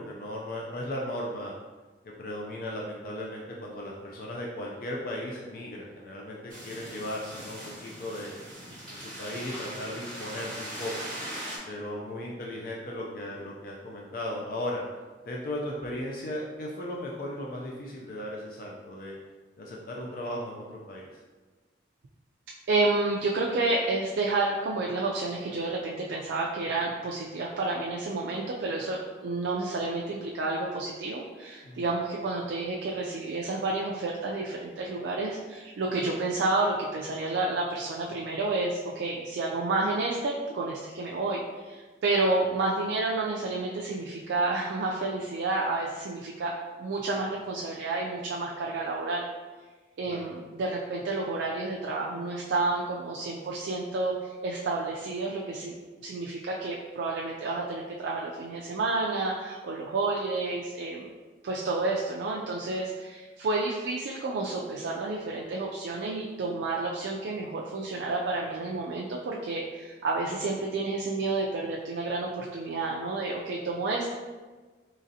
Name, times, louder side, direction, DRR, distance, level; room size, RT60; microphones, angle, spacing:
voice 1, 0.0-1.6 2.0-8.3 8.9-10.9 11.7-14.8 15.3-19.2 19.6-21.2 31.6-31.9 42.3-42.4 50.1-50.3, left 1 dB, 50° left, -2 dB, 0.4 m, -36 dB
sound 1, 6.5-11.6, equal, 5° left, 1.3 m, -40 dB
voice 2, 22.7-49.3 50.0-61.1 61.4-74.1, right 3 dB, 70° right, -3 dB, 0.4 m, -30 dB
3.8 x 3.1 x 2.7 m, 1.3 s
head